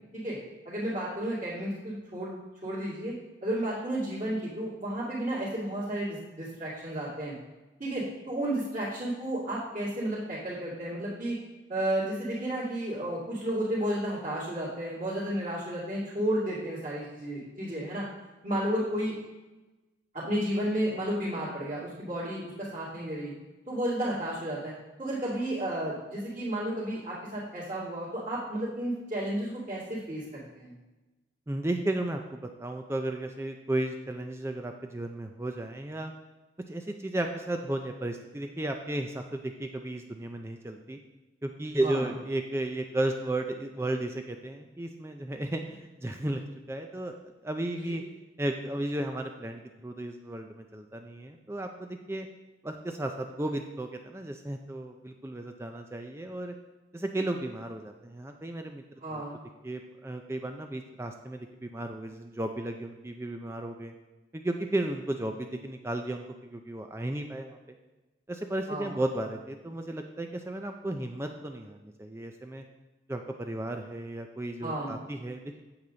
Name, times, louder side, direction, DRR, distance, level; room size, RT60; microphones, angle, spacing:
voice 1, 0.6-3.1 3.4-7.3 7.8-11.4 11.7-18.0 18.4-19.1 20.1-23.3 23.7-24.7 25.0-30.7 41.8-42.1 47.8-47.9 59.0-59.4 68.7-68.9 74.6-75.0, right 1 dB, 40° right, -11 dB, 2.6 m, -32 dB
voice 2, 31.5-36.1 36.7-41.0 41.4-46.4 46.7-47.2 47.4-48.0 48.4-52.3 52.6-56.5 56.9-58.8 59.1-59.2 59.6-63.9 64.3-67.6 68.3-72.6 73.1-75.6, right 1 dB, 15° right, 4 dB, 0.4 m, -34 dB
8.7 x 7.8 x 3.9 m, 1.1 s
head